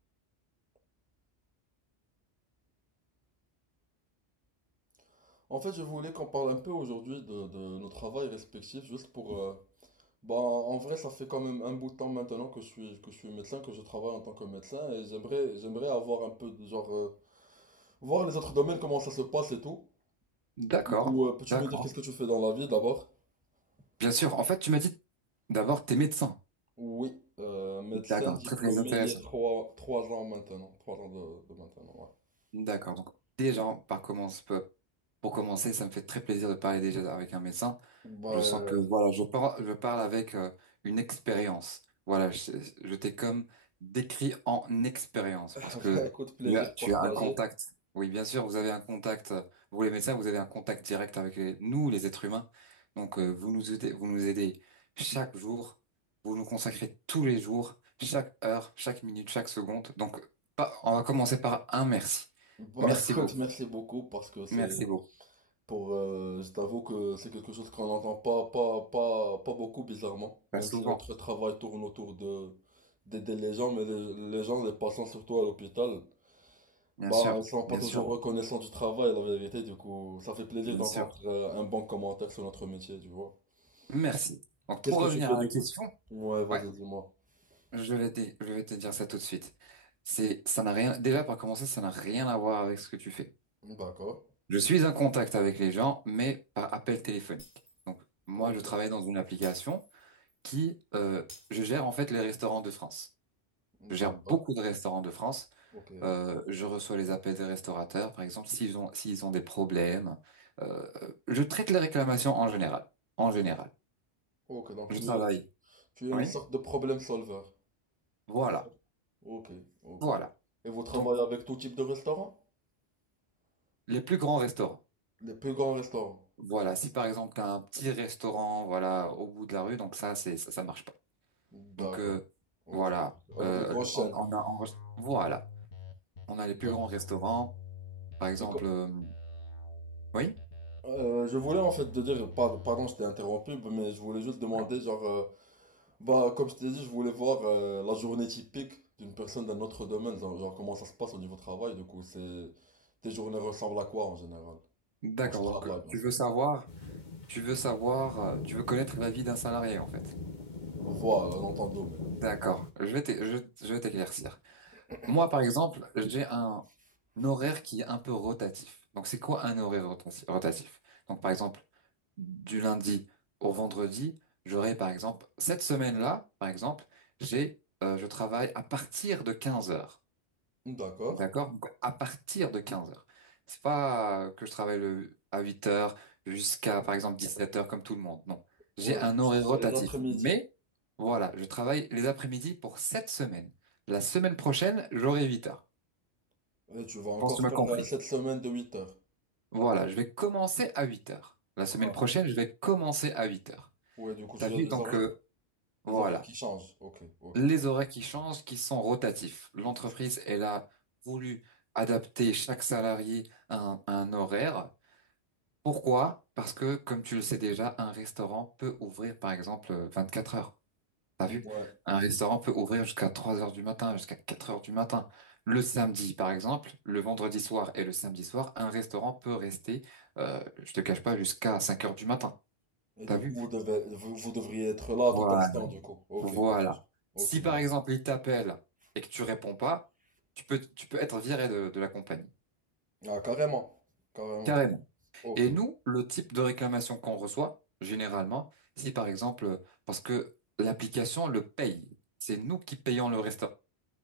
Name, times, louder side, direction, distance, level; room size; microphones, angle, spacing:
voice 1, 5.5-9.6 10.2-17.1 17.5-17.6 18.0-19.9 21.0-23.1 26.8-32.1 38.0-38.8 45.5-46.7 47.0-47.3 62.6-64.8 65.7-72.5 73.1-76.1 77.0-83.3 83.8-83.9 84.8-85.6 86.1-87.0 93.6-94.2 98.3-98.7 103.8-104.3 105.9-106.1 114.5-115.2 116.0-117.5 119.2-120.0 120.6-122.3 125.2-126.2 131.5-132.1 132.7-132.8 133.3-134.2 136.4-136.7 138.4-138.6 140.8-145.7 146.0-152.5 153.0-154.6 155.5-155.9 160.9-162.0 164.9-165.1 180.6-181.2 188.8-189.1 189.5-190.3 196.7-198.9 201.8-201.9 204.0-205.0 205.9-206.1 206.3-207.4 221.3-221.7 233.0-235.8 236.1-236.4 237.2-237.6 243.0-243.7 244.1-244.5 245.2-245.5, right 2 dB, 5° right, 1.3 m, -34 dB
voice 2, 20.6-21.1 21.5-21.9 24.0-24.9 25.5-26.4 27.9-29.1 32.5-33.0 33.4-34.6 35.2-37.7 38.3-40.5 40.8-41.8 42.1-43.4 43.8-46.0 46.5-47.5 47.9-49.4 49.7-54.5 55.0-55.7 56.2-57.7 58.0-60.1 60.6-62.2 62.8-63.3 64.5-65.0 70.5-71.0 77.0-77.3 77.7-78.0 80.6-81.1 83.9-84.4 84.7-85.9 86.5-86.6 87.7-93.2 94.5-97.4 97.9-98.0 98.3-100.1 100.4-101.2 101.5-103.1 103.9-105.4 106.0-112.8 113.2-113.7 114.9-115.4 116.1-116.3 118.3-118.6 120.0-120.3 120.9-121.1 123.9-124.8 126.4-130.8 131.8-132.2 132.7-133.1 133.4-134.7 135.0-135.4 136.3-137.5 138.2-139.1 140.1-140.3 144.6-144.7 155.0-156.6 157.3-159.9 162.1-164.8 165.1-166.6 167.2-170.7 171.1-171.5 172.2-173.0 173.4-174.1 174.5-176.8 177.2-177.5 177.8-179.9 181.1-183.0 183.2-185.1 185.3-188.4 188.8-190.4 191.0-193.5 193.9-195.6 197.2-197.9 199.5-201.2 201.6-203.7 204.4-205.1 205.8-206.2 207.3-210.6 211.1-211.4 211.7-213.2 213.5-214.7 215.6-220.5 221.2-232.3 233.1-233.3 235.1-235.6 236.2-236.8 237.2-238.6 239.0-239.8 240.5-242.3 244.5-244.8 245.1-247.5 247.8-248.4 248.8-249.6 249.9-250.2 250.6-251.9 252.2-253.5, right 4 dB, 70° right, 1.5 m, -31 dB
Shatter, 97.4-98.0 98.3-98.4 99.4-100.4 101.3-102.3, equal, 50° right, 6.9 m, -52 dB
sound 1, 133.3-133.9 134.2-136.3 136.6-138.7 139.0-141.1 141.4-142.9, left 3 dB, 75° left, 1.8 m, -44 dB
sound 2, 156.7-162.7, left 3 dB, 40° left, 1.6 m, -40 dB
13.5 x 6.1 x 2.7 m
omnidirectional pair, 1.2 m